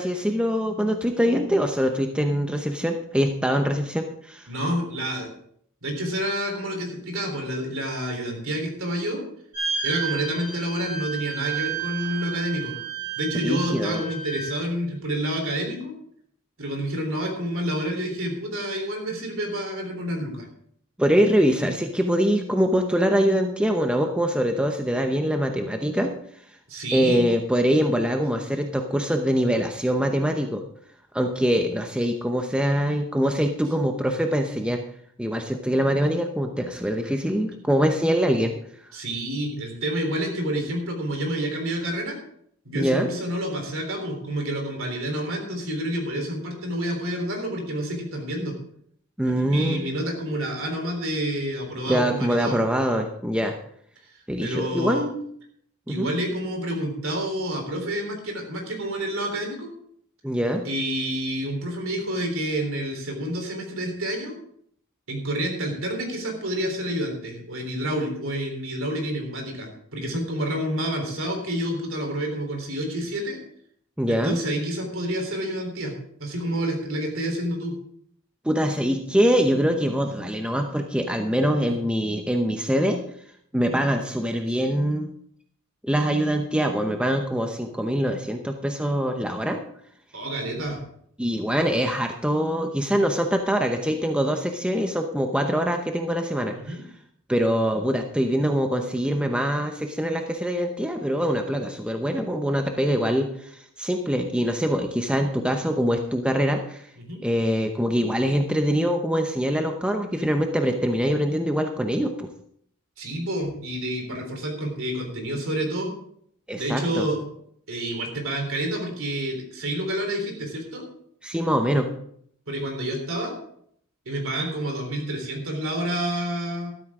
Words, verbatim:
así decirlo, cuando estuviste ahí antes o solo estuviste en recepción? Ahí estaba en recepción. No, la, de hecho eso era como lo que te explicaba, pues la, la ayudantía que estaba yo era como netamente laboral, no tenía nada que ver con lo académico. De hecho yo estaba Rígido. como interesado en- por el lado académico, pero cuando me dijeron no, es como más laboral, yo dije, puta, igual me sirve para ganar unas lucas. Podríais revisar si es que podéis como postular ayudantía, bueno, a vos como sobre todo se te da bien la matemática, Sí, eh, podréis en volada como hacer estos cursos de nivelación matemático, aunque no sé y cómo sea, cómo seas tú como profe para enseñar. Igual siento que la matemática es como un tema súper difícil, como para enseñarle a alguien. sí, el tema igual es que, por ejemplo, como yo me había cambiado de carrera, yo ese ¿Ya? curso no lo pasé acá, pues como que lo convalidé nomás, entonces yo creo que por eso en parte no voy a poder darlo porque no sé qué están viendo. Como mi, mi Mm, nota es como una A nomás de aprobado, ya, como de convalidado. aprobado, ya. Dirigio. Pero Igual, igual ujú, he como preguntado a profe más que, na- más que como en el lado académico. ya. Y un profe me dijo de que en el segundo semestre de este año, en corriente alterna quizás podría ser ayudante, o en hidráulica, o en hidráulica y neumática, porque son como ramos más avanzados que yo, puta, lo probé como con ocho y siete, entonces ¿Ya? ahí quizás podría ser ayudantía, así como la, la que estás haciendo tú. Puta, ¿sabéis qué? Yo creo que vos dale nomás porque al menos en mi, en mi sede me pagan súper bien las ayudantías, pues me pagan como cinco mil novecientos pesos la hora. Oh, caleta. Y bueno, es harto, quizás no son tantas horas, ¿cachai? Tengo dos secciones y son como cuatro horas que tengo a la semana. Ujú. Pero, puta, estoy viendo cómo conseguirme más secciones en las que hacer la identidad, pero es una plata súper buena, como una pega igual simple. Y no sé, pues, quizás en tu caso, como es tu carrera, Ujú. eh, como que igual es entretenido como enseñarle a los cabros, porque finalmente apre- termináis aprendiendo igual con ellos, pues. Sí, po, y, de, y para reforzar con- eh, contenido sobre todo. De Exacto. hecho, eh, igual te pagan caleta porque seis lucas la hora dijiste, ¿cierto? Sí, más o menos. Porque cuando yo estaba, eh, me pagan como dos mil trescientos la hora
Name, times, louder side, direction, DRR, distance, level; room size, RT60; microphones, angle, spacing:
voice 1, 0.0-4.5 13.4-14.0 21.0-26.1 26.9-30.6 31.1-34.8 35.2-38.5 42.7-43.1 49.2-49.9 51.9-53.6 54.3-55.2 55.9-56.1 60.2-60.7 74.0-74.4 78.4-83.0 83.5-85.1 85.8-89.6 91.2-96.8 97.3-106.8 107.2-112.3 116.5-117.1 121.2-121.9, equal, 5° right, 4 dB, 0.8 m, -24 dB
voice 2, 4.5-5.3 5.8-9.2 9.8-12.7 13.2-15.9 16.6-20.5 26.7-27.2 38.9-42.2 42.7-48.6 49.3-52.6 54.1-55.1 55.9-59.7 60.6-64.3 65.1-73.4 74.1-75.9 76.2-77.7 83.7-83.8 90.1-90.8 96.6-96.8 107.0-107.3 113.0-115.9 116.5-117.3 117.7-120.9 122.5-123.4 124.1-126.7, right 1 dB, 60° right, 3 dB, 3.7 m, -29 dB
sound 1, 9.5-14.5, right 6 dB, 85° right, 5.1 m, -31 dB
13.0 x 13.0 x 3.7 m, 0.66 s
head